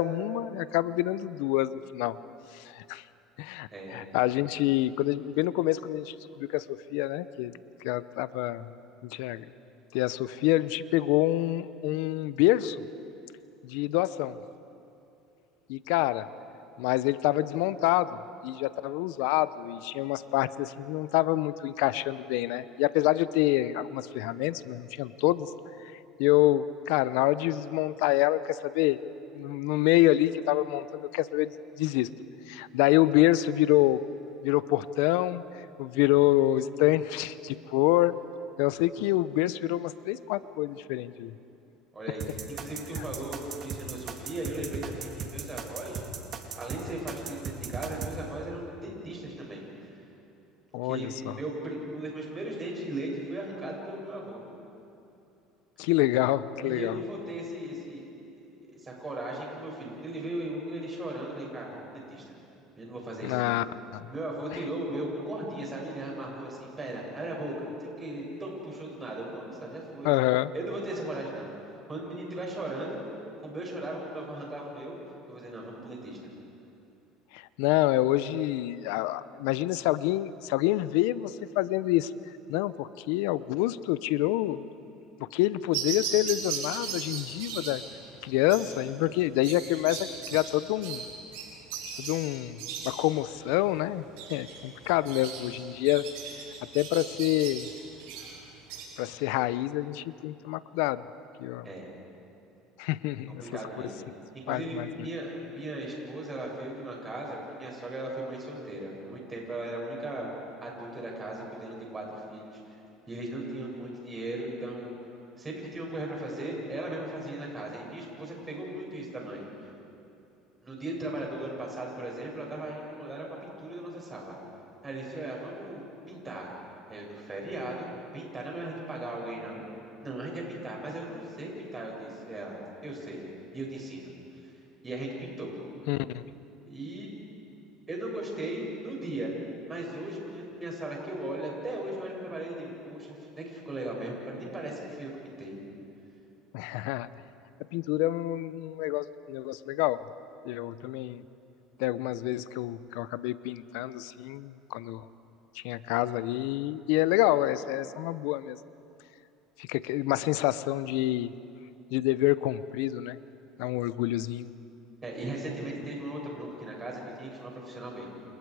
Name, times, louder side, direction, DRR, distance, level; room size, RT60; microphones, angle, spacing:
voice 1, 0.0-2.2 2.5-3.0 3.4-7.5 7.8-8.7 9.0-9.5 9.9-12.8 13.6-14.4 15.7-16.3 16.8-25.5 26.2-29.0 29.3-31.5 31.8-32.1 32.5-34.0 34.4-35.4 35.8-38.2 38.6-41.3 50.7-51.4 55.8-57.0 63.2-63.7 63.9-64.0 70.0-70.5 77.3-82.1 82.5-84.7 85.3-87.8 88.2-91.0 92.0-94.0 94.3-96.1 96.7-97.7 99.0-101.0 101.4-101.7 102.8-103.4 104.5-104.9 135.9-136.2 146.5-147.1 147.7-150.0 150.4-151.2 151.8-155.1 155.6-158.6 159.6-161.3 161.9-163.2 163.6-164.5, left 16 dB, 80° left, 16 dB, 0.7 m, -27 dB
sound 1, 42.2-48.1, right 6 dB, 45° right, 2.4 m, -37 dB
voice 2, 42.5-46.0 46.6-49.9 50.8-54.4 56.6-58.0 58.4-58.5 58.7-62.3 62.8-63.6 64.1-70.1 70.5-71.5 71.9-73.0 73.4-75.0 75.3-76.2 101.6-101.9 103.3-104.0 104.3-110.3 110.6-112.8 113.1-114.9 115.4-119.4 120.6-124.4 124.8-126.5 126.9-129.6 130.0-132.5 132.8-133.2 133.5-134.1 134.4-134.5 134.8-135.5 136.7-137.2 137.9-139.3 139.7-145.1 145.4-145.6 165.0-168.2, right 1 dB, 20° right, -2 dB, 7.0 m, -37 dB
sound 2, 85.7-98.8, right 6 dB, 85° right, 6.4 m, -38 dB
29.5 x 28.5 x 4.9 m, 2.7 s
cardioid pair, 130°, 0 cm